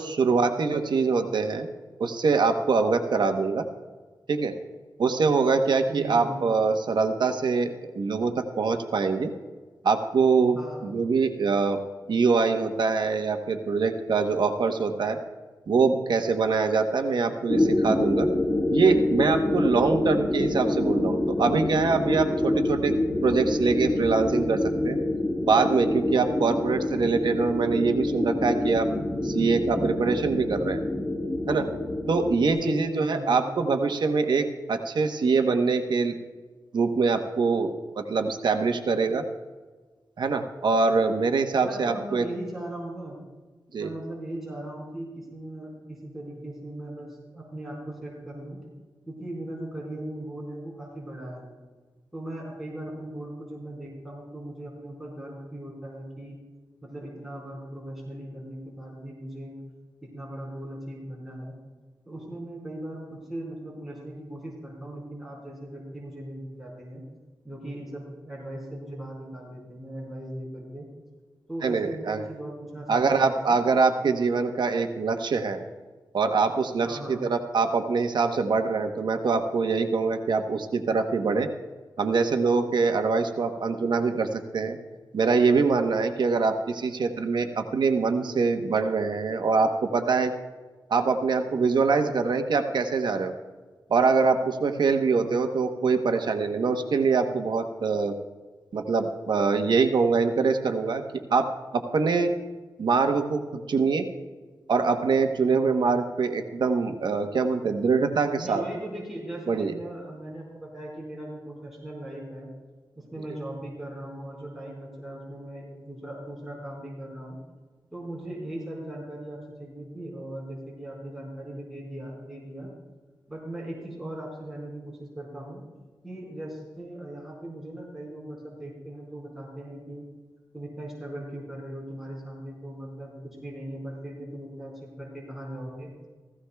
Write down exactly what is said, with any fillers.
शुरुआती जो चीज होते हैं उससे आपको अवगत करा दूंगा। ठीक है। उससे होगा क्या कि आप अ, सरलता से लोगों तक पहुंच पाएंगे। आपको जो भी ई ओ आई होता है या फिर प्रोजेक्ट का जो ऑफर्स होता है वो कैसे बनाया जाता है, मैं आपको ये सिखा दूंगा। ये मैं आपको लॉन्ग टर्म के हिसाब से बोल रहा हूँ। तो अभी क्या है, अभी आप छोटे छोटे प्रोजेक्ट्स लेके फ्रीलांसिंग कर सकते हैं। बाद में क्योंकि आप कॉर्पोरेट से रिलेटेड, और मैंने ये भी सुन रखा है कि आप सी ए का प्रिपरेशन भी कर रहे हैं, है ना। तो ये चीजें जो है आपको भविष्य में एक अच्छे सी ए बनने के रूप में आपको मतलब स्टैब्लिश करेगा, है ना। और मेरे हिसाब मैं से मैं आपको मतलब एक। यही चाह रहा हूँ ना। जी। मैं मतलब यही चाह रहा हूँ कि किसी न किसी तरीके से मैं बस अपने आप को सेट कर लूँ, क्योंकि मेरा जो करियर में गोल है वो काफ़ी बड़ा है। तो मैं कई बार अपने गोल को जब मैं देखता हूँ तो मुझे अपने ऊपर गर्व भी होता है कि मतलब इतना वर्क प्रोफेशनली करने के बाद भी मुझे इतना बड़ा गोल अचीव करना है। तो उसमें मैं कई बार खुद से मतलब उलझने की कोशिश करता हूँ, लेकिन आप जैसे व्यक्ति मुझे मिल जाते हैं जो कि इन सब एडवाइस से मुझे बाहर निकाल देते हैं एडवाइस दे करके। तो नहीं वैसे मैं नहीं, एक चीज़ और पूछना चाहता अगर हूँ आप आपसे। अगर आपके जीवन का एक लक्ष्य है और आप उस हाँ लक्ष्य की हाँ। तरफ आप अपने हिसाब से बढ़ रहे हैं, तो मैं तो आपको यही कहूंगा कि आप उसकी तरफ ही बढ़े। हम जैसे लोगों के एडवाइस को आप अनसुना भी कर सकते हैं। मेरा ये भी मानना है कि अगर आप किसी क्षेत्र में अपने मन से बढ़ रहे हैं और आपको पता है, आप अपने आप को विजुअलाइज कर रहे हैं कि आप कैसे जा रहे हो, और अगर आप उसमें फेल भी होते हो तो कोई परेशानी नहीं। मैं उसके लिए आपको बहुत अ, मतलब अ, यही कहूंगा, इनकरेज करूंगा कि आप अपने मार्ग को खुद चुनिए, और अपने चुने हुए मार्ग पे एकदम अ, क्या बोलते हैं, दृढ़ता के नहीं साथ भाई, तो देखिए जैसे बढ़िए। मैं मैंने आपको बताया कि मेरा जो प्रोफेशनल लाइफ है उसमें मैं जी। जॉब भी कर रहा हूँ, और जो टाइम बच रहा है उसमें मैं दूसरा दूसरा काम भी कर रहा हूँ। तो मुझे यही सारी जानकारी आपसे चाहिए थी, और जैसे कि आपने जानकारी भी दे दिया दे दिया। बट मैं एक चीज़ और आपसे जानने की कोशिश करता हूँ कि जैसे यहाँ पे मुझे ना कई लोग मतलब देखते हैं तो बताते हैं कि तुम इतना स्ट्रगल क्यों कर रहे हो, तुम्हारे सामने तो मतलब कुछ भी नहीं है, पर फिर भी तुम इतना अचीव करके कहाँ जाओगे।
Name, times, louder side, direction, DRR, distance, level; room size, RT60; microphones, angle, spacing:
voice 1, 0.0-1.7 2.0-3.6 4.3-4.6 5.0-9.3 9.8-10.6 10.8-11.8 12.1-15.2 15.7-18.3 18.7-25.0 25.5-28.9 29.2-30.8 31.5-31.7 32.1-36.1 36.7-39.2 40.2-42.2 43.7-43.9 71.6-72.2 72.9-75.6 76.1-81.5 82.0-84.8 85.1-90.3 90.9-93.3 93.9-98.1 98.7-101.0 101.3-102.3 102.8-104.1 104.7-108.6 109.5-109.7, right 4 dB, 70° right, 6 dB, 1.0 m, -24 dB
voice 2, 5.9-6.4 10.6-10.9 32.5-33.7 41.6-43.2 43.8-48.6 49.1-51.5 52.1-56.4 56.8-59.6 60.0-61.6 62.1-67.0 67.4-70.9 71.5-73.6 76.8-77.2 108.3-112.5 113.0-117.4 117.9-122.7 123.3-125.6 126.0-130.1 130.5-135.9, right 1 dB, 5° right, -5 dB, 4.5 m, -38 dB
sound 1, 17.5-32.5, left 2 dB, 30° left, 2.0 m, -26 dB
16.5 x 16.0 x 2.3 m, 1.4 s
wide cardioid pair, 90°, 8 cm